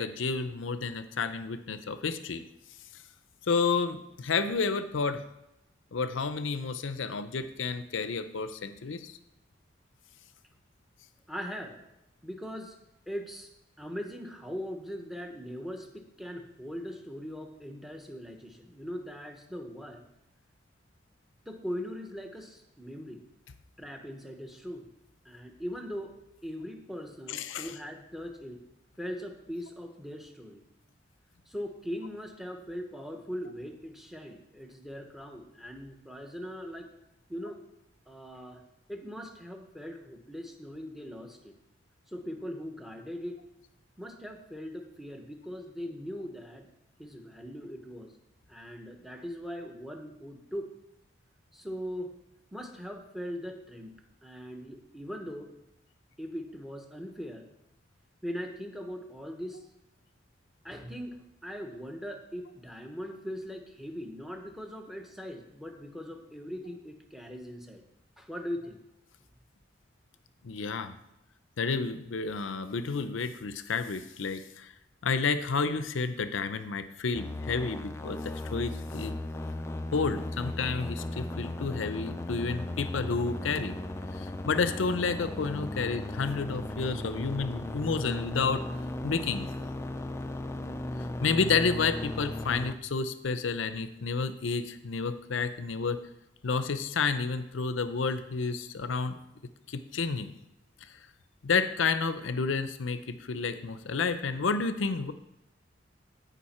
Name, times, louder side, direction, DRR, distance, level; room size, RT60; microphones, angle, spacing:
voice 1, 0.0-2.4 3.4-5.2 5.9-9.2 27.3-27.7 70.4-71.0 71.6-74.7 75.0-79.1 79.9-83.8 84.2-88.7 89.0-89.5 91.0-96.0 96.4-99.1 99.7-100.3 100.8-100.9 101.4-105.1, left 4 dB, 85° left, 11 dB, 0.6 m, -30 dB
voice 2, 11.3-11.8 12.2-12.7 13.1-13.5 13.8-20.0 21.5-23.2 23.8-24.9 25.2-26.1 26.4-28.6 29.0-30.6 31.5-36.9 37.3-37.6 38.1-38.6 38.9-41.5 42.1-43.4 44.0-46.7 47.0-48.1 48.5-50.7 51.5-52.1 52.5-53.9 54.2-55.5 56.2-57.5 58.2-59.7 60.6-67.8 68.2-68.8, equal, ahead, 3 dB, 1.0 m, -40 dB
sound 1, 77.1-92.7, left 1 dB, 15° left, 0.4 m, -36 dB
15.0 x 5.3 x 4.3 m, 0.89 s
head